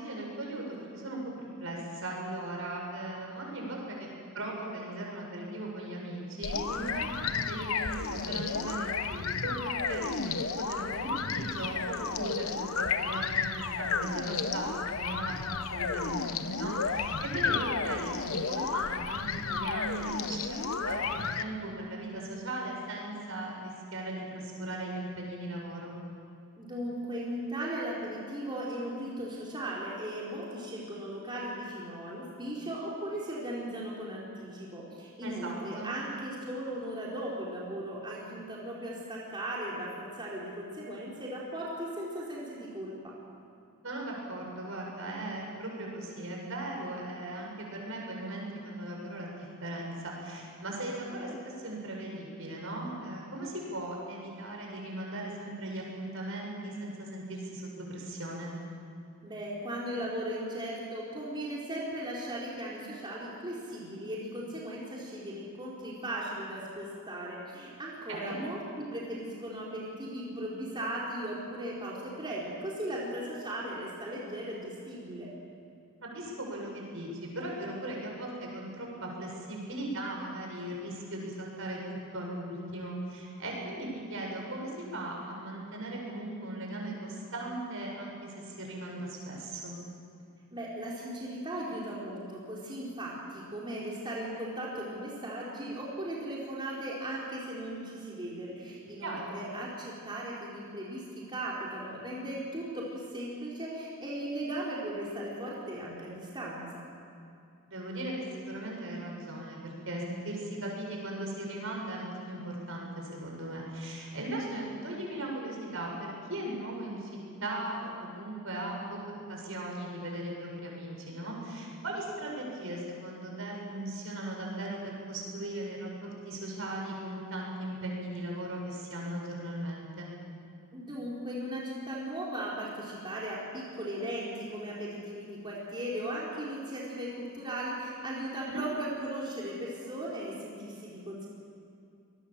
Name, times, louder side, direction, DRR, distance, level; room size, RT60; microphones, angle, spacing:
voice 1, 0.0-4.1 4.3-13.5 13.8-25.9 35.2-35.9 43.8-58.5 68.1-68.4 76.0-89.8 99.0-99.4 107.7-117.1 117.4-130.1 138.5-138.6, right 1 dB, 70° right, -1 dB, 7.2 m, -38 dB
sound 1, 6.4-21.4, left 5 dB, 80° left, 1.1 m, -32 dB
voice 2, 26.6-43.1 59.2-75.3 90.5-106.9 130.7-141.3, right 1 dB, 20° right, -5 dB, 4.2 m, -37 dB
27.0 x 20.5 x 7.6 m, 2.5 s
head